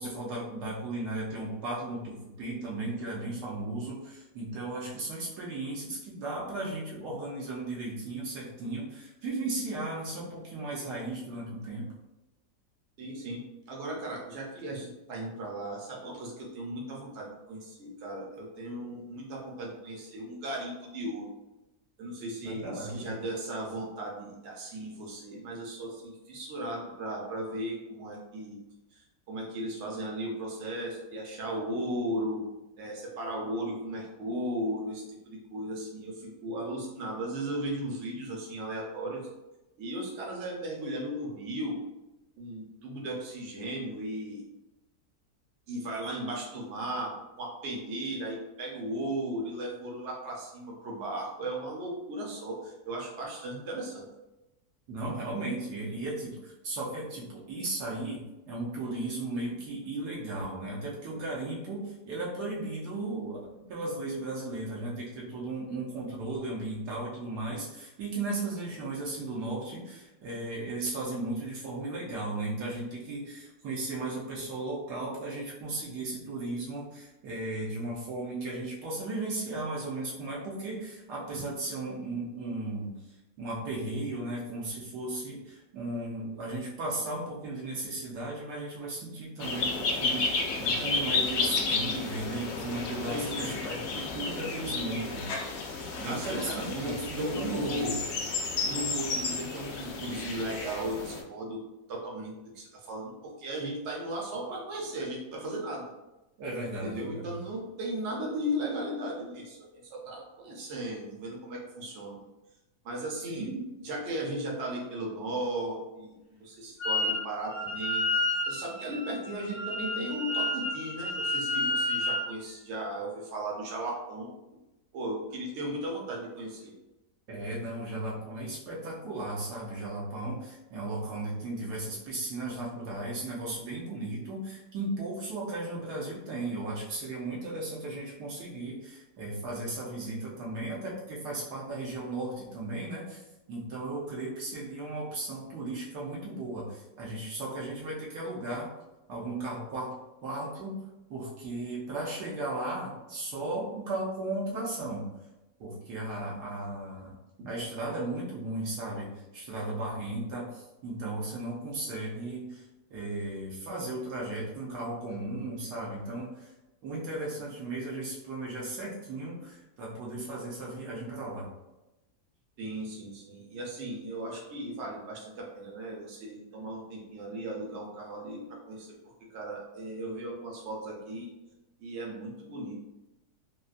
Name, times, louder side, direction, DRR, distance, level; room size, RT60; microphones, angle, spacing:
voice 1, 0.0-11.9 22.4-23.1 54.9-82.9 83.4-95.3 96.0-97.9 106.4-107.3 113.2-113.6 127.3-143.2 143.5-148.7 149.1-149.9 150.2-150.8 151.1-155.0 155.6-157.1 157.5-162.6 162.9-166.5 166.8-171.5, right 2 dB, 80° right, -5 dB, 1.3 m, -36 dB
voice 2, 13.0-13.4 13.7-21.3 22.0-28.6 29.3-32.4 32.8-39.2 39.8-41.8 42.4-44.4 45.7-54.0 81.3-81.4 93.1-93.6 96.0-97.9 98.6-101.6 101.9-105.9 106.8-112.2 112.8-113.5 113.8-118.1 118.4-124.3 124.9-126.7 157.4-157.5 172.6-178.9 179.3-181.3 181.8-182.8, right 1 dB, 55° right, -2 dB, 0.9 m, -36 dB
sound 1, 89.4-101.2, left 3 dB, 85° left, 0.6 m, -32 dB
Wind instrument woodwind instrument, 116.8-117.2 117.5-122.3, left 1 dB, 40° left, 0.6 m, -30 dB
3.9 x 2.1 x 2.5 m, 0.99 s
omnidirectional pair, 1.7 m